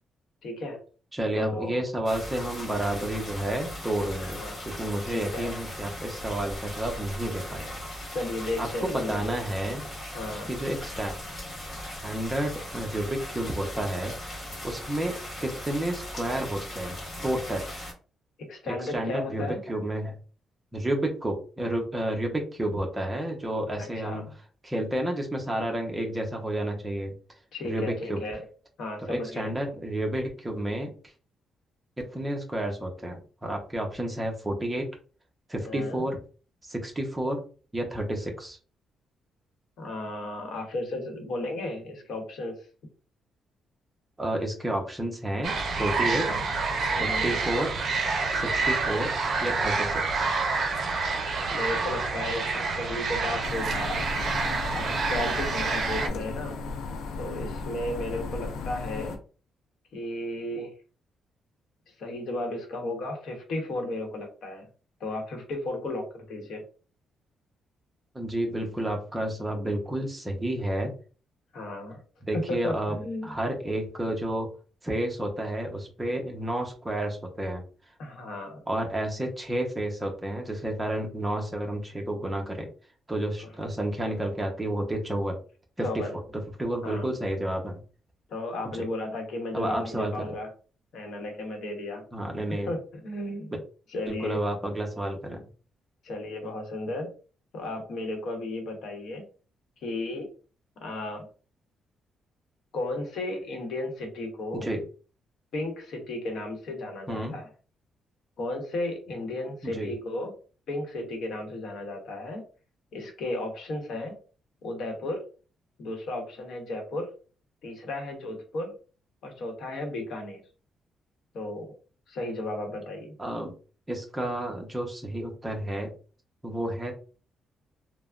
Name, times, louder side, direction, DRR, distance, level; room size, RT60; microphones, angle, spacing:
voice 1, 0.4-0.8 1.3-1.8 4.2-4.6 5.1-5.6 8.1-9.5 10.1-10.5 18.4-19.6 23.8-24.3 27.5-28.5 28.8-29.6 35.6-36.0 39.8-42.6 46.0-46.5 46.9-47.4 51.5-54.1 54.7-56.6 57.2-59.2 59.9-60.7 62.0-64.7 65.0-66.6 71.5-72.0 72.3-73.3 78.0-78.6 83.4-83.5 85.8-86.2 86.8-87.1 88.3-90.5 90.9-92.0 92.6-93.6 93.9-94.4 96.0-97.1 97.5-99.3 99.8-100.3 100.8-101.3 102.7-104.7 105.5-107.5 108.4-110.3 110.7-112.4 112.9-114.1 114.6-115.3 115.8-117.1 117.6-118.8 119.2-120.4 121.3-121.7 122.1-123.2, left 2 dB, 65° left, 3 dB, 0.9 m, -34 dB
voice 2, 1.1-7.8 8.6-9.8 10.5-11.2 12.0-14.1 14.6-17.6 18.7-20.2 20.7-24.3 24.6-27.1 27.6-28.2 29.0-30.9 32.0-34.9 35.5-36.2 36.7-37.4 37.7-38.6 44.2-46.3 47.0-47.7 48.3-49.1 49.4-50.3 68.1-70.9 72.3-73.0 73.2-74.5 74.8-77.6 78.7-82.7 83.1-85.4 85.8-86.0 86.6-87.8 88.7-88.8 89.5-90.4 92.1-92.7 94.1-95.5 104.5-104.8 107.1-107.4 109.6-109.9 123.2-123.5 123.9-125.9 126.4-126.9, right 1 dB, 10° right, 1 dB, 0.7 m, -30 dB
sound 1, 2.1-17.9, left 1 dB, 25° left, 1.3 m, -39 dB
sound 2, 45.4-56.1, right 4 dB, 55° right, 0.6 m, -28 dB
sound 3, 53.4-59.2, left 4 dB, 85° left, 0.4 m, -35 dB
3.3 x 2.1 x 2.4 m, 0.37 s
cardioid pair, 145°, 0 cm